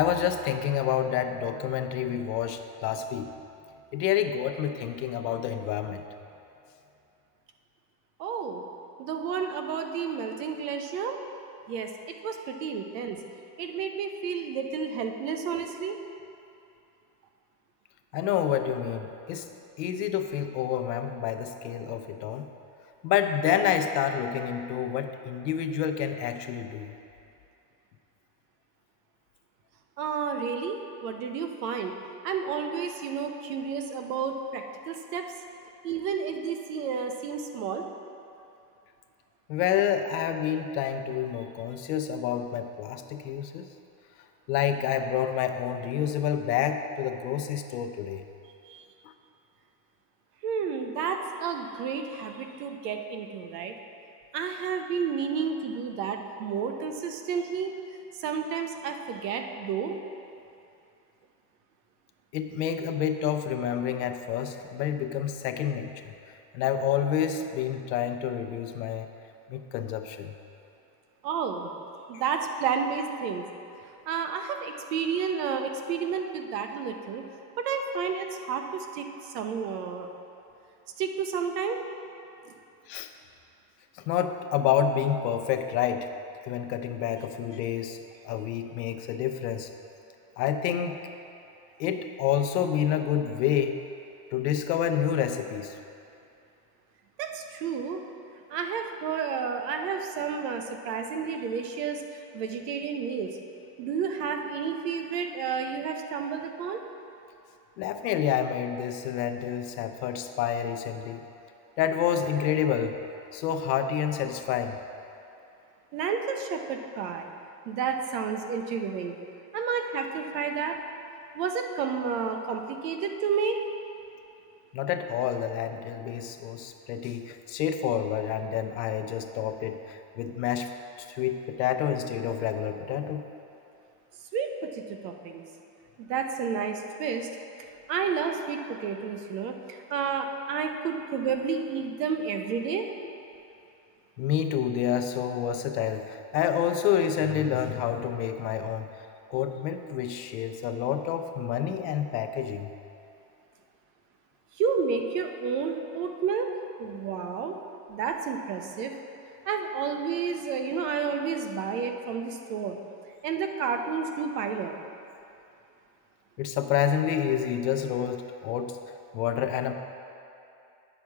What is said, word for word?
I was just thinking about that documentary we watched last week. It really got me thinking about the environment. Oh, the one about the melting glacier? Yes, it was pretty intense. It made me feel little helpless, honestly. I know what you mean. It's easy to feel overwhelmed by the scale of it all. But then I start looking into what individual can actually do. Uh, really? What did you find? I'm always, you know, curious about practical steps, even if they se- uh, seem small. Well, I have been trying to be more conscious about my plastic uses. Like I brought my own reusable bag to the grocery store today. Hmm, that's a great habit to get into, right? I have been meaning to do that more consistently. Sometimes I forget though. It makes a bit of remembering at first, but it becomes second nature. And I've always been trying to reduce my meat consumption. Oh, that's plant-based things. Uh, I have experience uh, experiment with that a little, but I find it's hard to stick some uh, stick to sometime. It's not about being perfect, right? Even cutting back a few days a week makes a difference. I think it also been a good way to discover new recipes. That's true. I have heard, uh, I have some uh, surprisingly delicious vegetarian meals. Do you have any favorite uh, you have stumbled upon? Definitely, I made this lentil shepherd's pie recently. That was incredible, so hearty and satisfying. Lentil shepherd pie. That sounds intriguing. I might have to try that. Was it com- uh, complicated to make? Not at all, the lentil base was pretty straightforward, and then I just topped it with mashed sweet potato instead of regular potato. Sweet potato toppings. That's a nice twist. I love sweet potatoes, you know. Uh, I could probably eat them every day. Me too, they are so versatile. I also recently learned how to make my own oat milk, which saves a lot of money and packaging. You make your own oat milk? Wow, that's impressive. I've always, uh, you know, I always buy it from the store, and the cartoons do pile up. It's surprisingly easy, just roast oats, water, and a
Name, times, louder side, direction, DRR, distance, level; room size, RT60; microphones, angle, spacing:
voice 1, 0.0-3.3 3.9-6.0 18.1-19.5 19.8-22.5 23.0-26.9 39.5-43.7 44.5-48.3 62.3-66.1 66.5-69.1 69.5-70.3 82.9-83.1 84.1-86.1 86.4-88.0 88.2-89.7 90.4-91.0 91.8-93.8 94.3-95.7 107.8-111.2 111.8-113.0 113.3-114.8 124.7-130.7 131.0-133.2 144.2-148.9 149.3-152.7 166.4-168.8 169.1-169.7, left 9 dB, 90° left, 6 dB, 0.8 m, -28 dB
voice 2, 8.2-8.6 9.0-11.2 11.7-13.2 13.6-16.0 30.0-31.9 32.2-35.3 35.8-37.9 48.6-48.8 50.4-53.7 54.3-57.7 58.2-60.0 71.2-71.7 72.1-73.4 74.1-77.2 77.6-80.1 81.0-81.8 82.4-82.5 97.2-98.0 98.5-102.0 102.3-103.3 103.8-106.8 115.9-117.3 117.7-119.2 119.5-120.8 121.3-123.6 134.3-135.4 136.0-137.3 137.6-142.9 154.6-156.5 156.8-157.6 157.9-159.0 159.5-162.7 163.2-164.7, right 6 dB, 85° right, 5 dB, 1.0 m, -31 dB
9.8 x 6.1 x 4.7 m, 2.7 s
supercardioid pair, 115°, 47 cm